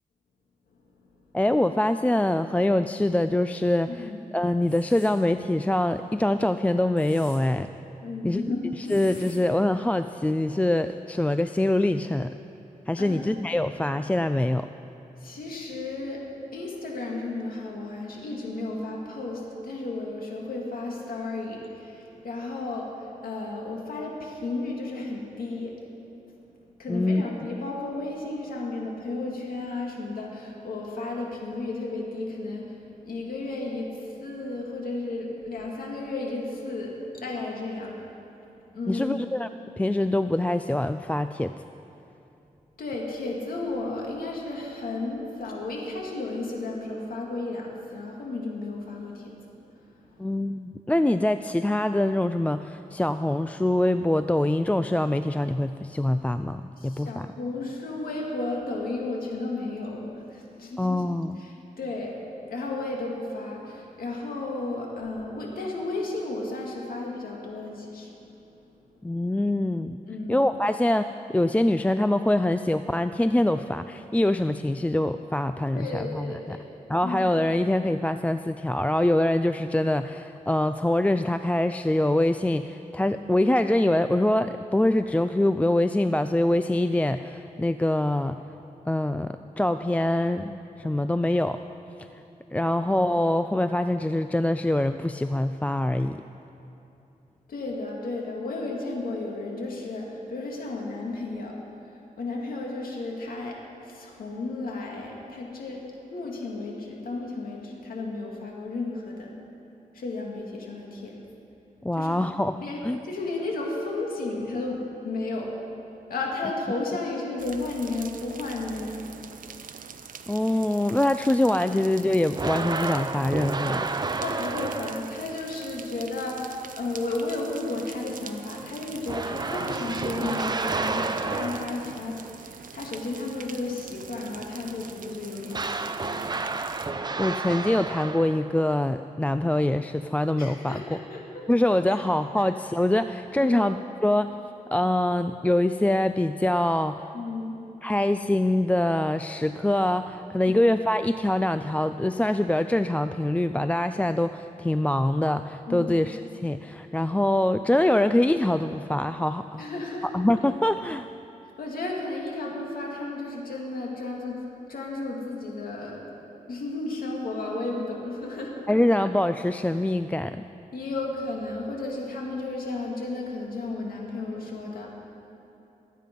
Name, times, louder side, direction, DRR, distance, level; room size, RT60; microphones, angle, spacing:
voice 1, 1.3-7.7 8.2-8.4 8.9-12.3 12.9-14.7 26.9-27.2 38.9-39.5 39.8-41.5 50.2-57.3 60.8-61.4 69.0-70.0 70.3-76.6 76.9-88.4 88.9-91.6 92.5-96.2 111.8-113.0 120.3-123.9 137.2-140.8 141.5-144.4 144.7-147.0 147.8-159.6 160.1-161.1 168.7-170.5, left 1 dB, 10° left, 10 dB, 0.3 m, -24 dB
voice 2, 3.9-4.2 8.0-9.0 13.0-13.3 15.2-16.3 16.5-25.8 26.8-38.0 38.7-39.2 42.8-49.3 50.1-50.3 56.8-61.0 61.4-62.2 62.5-68.1 70.1-70.4 75.7-76.6 77.0-77.2 97.5-101.6 102.2-103.6 103.9-105.8 106.1-109.3 109.9-111.2 112.0-112.2 112.6-115.5 116.1-119.1 124.2-136.3 140.3-141.5 142.4-142.5 143.4-143.7 147.1-147.6 150.5-150.6 155.7-155.9 159.6-160.1 161.6-164.4 164.7-166.0 166.5-168.5 170.7-174.9, left 2 dB, 80° left, -1 dB, 2.3 m, -33 dB
sound 1, 4.6-5.1 6.8-7.4 8.8-9.4, left 3 dB, 60° left, 2.9 m, -48 dB
sound 2, 117.4-136.9, right 6 dB, 65° right, 0.7 m, -44 dB
sound 3, 122.3-125.3 129.1-132.0 135.5-138.6, right 3 dB, 30° right, 0.6 m, -30 dB
24.5 x 9.4 x 5.4 m, 2.9 s
cardioid pair, 90°, 15 cm